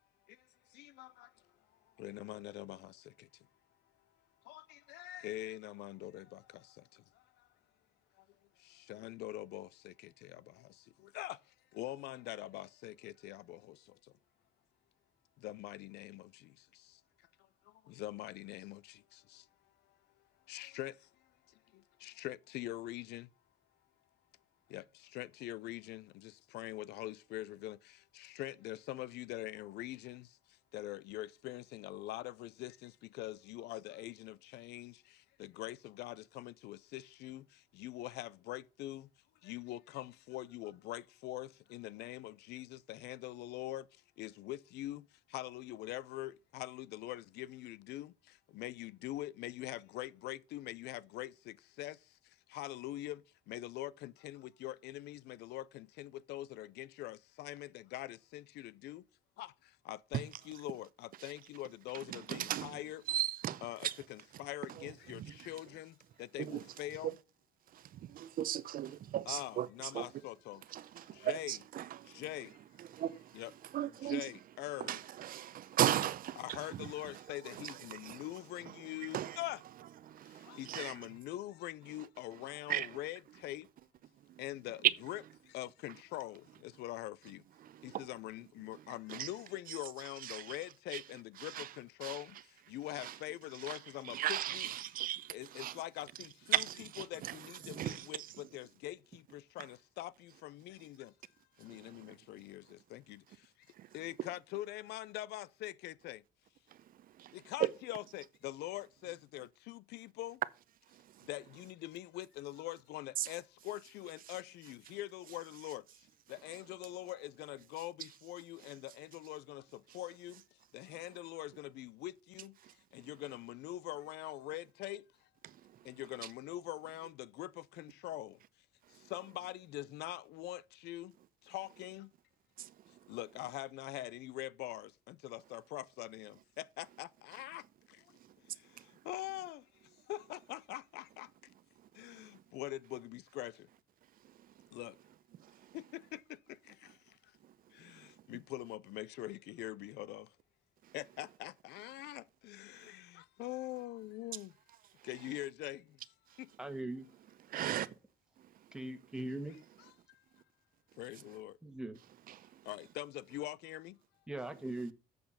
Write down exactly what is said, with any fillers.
Renamanda Mahaseketi. E Namando Rebakasata. Shandorobo Sekete Abahasi. Womandaraba Sekete Abohosoto. The mighty name of Jesus. The mighty name of Jesus. Strength. Strength to your region. Yep, strength to your region. I'm just praying what the Holy Spirit is revealing. Strength. There's some of you that are in regions that are you're experiencing a lot of resistance because you are the agent of change. The grace of God is coming to assist you. You will have breakthrough. You will come forth. You will break forth in the name of Jesus. The hand of the Lord is with you. Hallelujah. Whatever, hallelujah, the Lord has given you to do, may you do it. May you have great breakthrough. May you have great success. Hallelujah. May the Lord contend with your enemies. May the Lord contend with those that are against your assignment that God has sent you to do. Ha! I thank you, Lord. I thank you, Lord, that those that are being hired uh, to conspire against your children, that they will fail. Ah, Namasoto. J, J, yep, J, Er. I heard the Lord say that he's maneuvering you. Ah! He said, I'm maneuvering you around red tape and the grip of control. That's what I heard for you. He says, I'm, I'm maneuvering you around the red tape and the grip of control. You will have favor. The Lord says, I'm going to put you. It, it's like I see two people that you need to meet with, but there's gatekeepers trying to stop you from meeting them. Let me, let me make sure he hears this. Thank you. The Lord says that there are two people that you need to meet with, and the Lord's going to escort you and usher you. Hear the word of the Lord. The angel of the Lord is going to go before you, and the angel of the Lord is going to support you. The hand of the Lord is going to be with you, and you're going to maneuver around red tape, and you're going to maneuver around the grip of control. Somebody does not want you talking. Look, I have not had any red bars until I start prophesying to him. Ah. Boy, that book be scratching. Look. Let me pull him up and make sure he can hear me. Hold on. Oh, can you hear it, Jay? I hear you. Can you, can you hear me? Praise the Lord. Yes. All right, thumbs up. You all can hear me? Yeah, I can hear you.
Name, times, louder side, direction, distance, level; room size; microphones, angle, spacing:
voice 1, 0.7-1.3 2.0-3.3 4.5-6.8 8.6-11.4 11.7-13.8 15.4-16.9 17.9-19.4 20.5-21.0 21.7-23.3 24.7-30.3 30.7-37.5 37.7-39.1 39.4-43.9 44.2-52.0 52.5-53.2 53.5-59.0 59.4-59.5 59.8-63.0 63.6-67.2 69.3-70.6 71.1-71.6 72.1-72.6 73.3-73.5 74.0-75.0 76.4-79.6 80.4-83.7 84.4-85.2 85.5-87.4 87.8-92.4 92.7-94.7 95.3-96.6 97.0-101.1 101.6-103.2 103.9-106.2 107.3-110.4 111.3-115.8 116.3-120.4 120.7-122.6 122.9-125.0 125.8-128.4 129.1-131.1 131.5-132.1 133.1-138.0 139.0-139.6 140.1-141.3 142.0-143.7 144.7-144.9 145.7-146.2 146.5-146.9 147.7-150.3 150.9-154.5 155.0-155.8 156.4-156.5 161.0-161.6 162.7-164.0, left 15 dB, 80° left, 0.5 m, -44 dB
voice 2, 62.1-62.8 63.1-64.0 64.7-64.8 65.2-65.5 66.4-66.6 67.0-67.1 67.7-70.1 70.7-72.2 72.8-73.4 73.7-74.3 74.8-78.3 79.0-79.4 80.0-80.9 82.7-83.0 87.6-88.1 89.1-89.3 89.7-89.8 90.2-90.6 90.9-91.0 91.4-91.7 92.0-92.2 93.0-93.2 93.6-93.8 94.0-95.8 96.5-97.4 97.6-98.3 101.7-102.2 103.8-103.9 107.2-107.3 107.6-107.7 110.9-111.3 113.2-113.3 122.6-122.7 125.4-125.6 132.6-132.7 138.8-138.9 145.4-145.8 148.3-148.4 157.5-157.9 162.3-162.6, right 12 dB, 55° right, 0.7 m, -37 dB
voice 3, 156.6-157.1 158.7-159.6 161.6-162.0 164.3-164.9, right 1 dB, 5° right, 1.5 m, -40 dB
8.1 x 6.7 x 5.6 m
cardioid pair, 110°, 17 cm